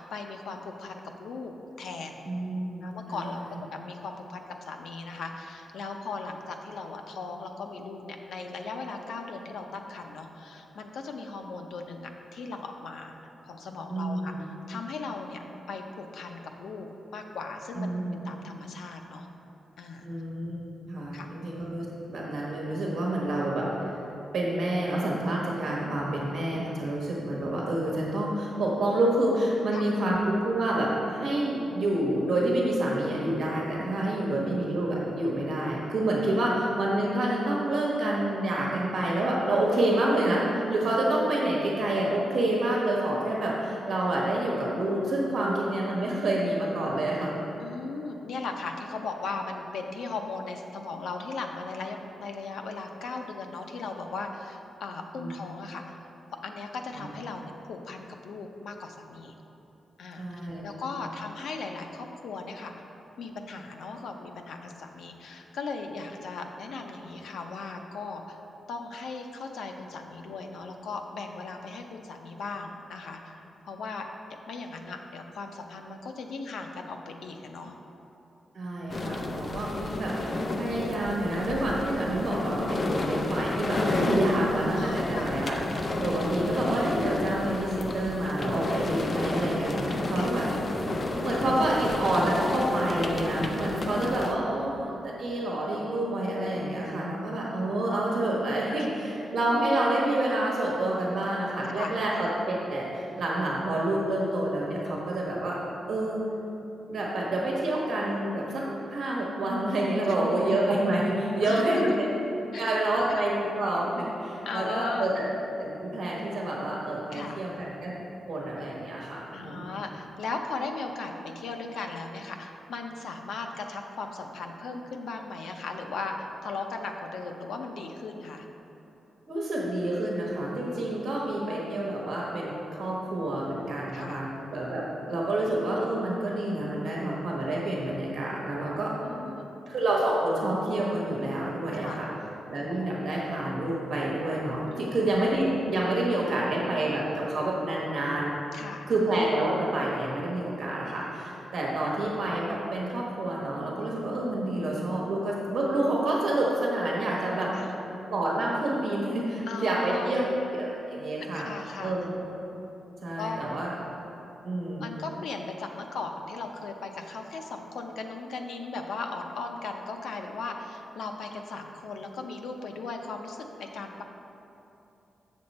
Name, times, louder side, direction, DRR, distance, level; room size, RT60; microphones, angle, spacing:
voice 1, 0.0-2.3 2.8-3.4 3.7-13.1 13.5-15.4 15.7-17.9 18.2-19.3 19.8-20.1 21.1-21.3 25.8-26.0 29.7-29.9 47.6-56.0 56.4-59.3 60.0-62.7 63.2-68.4 68.7-74.1 74.5-77.7 84.7-85.3 90.2-90.3 93.9-94.4 98.8-98.9 101.7-101.9 111.4-111.9 112.5-112.7 113.1-113.2 114.4-115.1 117.1-117.4 119.3-128.5 130.8-130.9 133.9-134.2 139.0-139.5 141.7-142.0 144.7-144.9 148.5-148.9 157.5-157.7 159.5-160.1 161.3-161.9 163.2-163.4 164.8-174.0, left 4 dB, 85° left, 4 dB, 0.6 m, -37 dB
voice 2, 2.3-2.8 3.1-3.5 13.9-14.3 17.7-18.2 20.0-20.6 20.9-23.7 24.3-47.3 55.2-55.3 56.9-57.1 60.2-60.7 61.0-61.1 78.5-90.5 91.2-105.6 105.9-106.2 106.9-112.1 112.6-115.2 115.6-117.9 118.3-119.8 129.3-134.8 135.1-138.9 139.7-142.1 142.5-148.4 148.9-157.7 158.1-161.5 161.8-162.1 163.0-163.7 164.4-164.9, right 1 dB, 55° right, -3 dB, 1.2 m, -28 dB
sound 1, 78.9-94.3, left 2 dB, 30° left, 0.4 m, -31 dB
7.6 x 6.2 x 4.2 m, 3.0 s
wide cardioid pair, 175°, 0 cm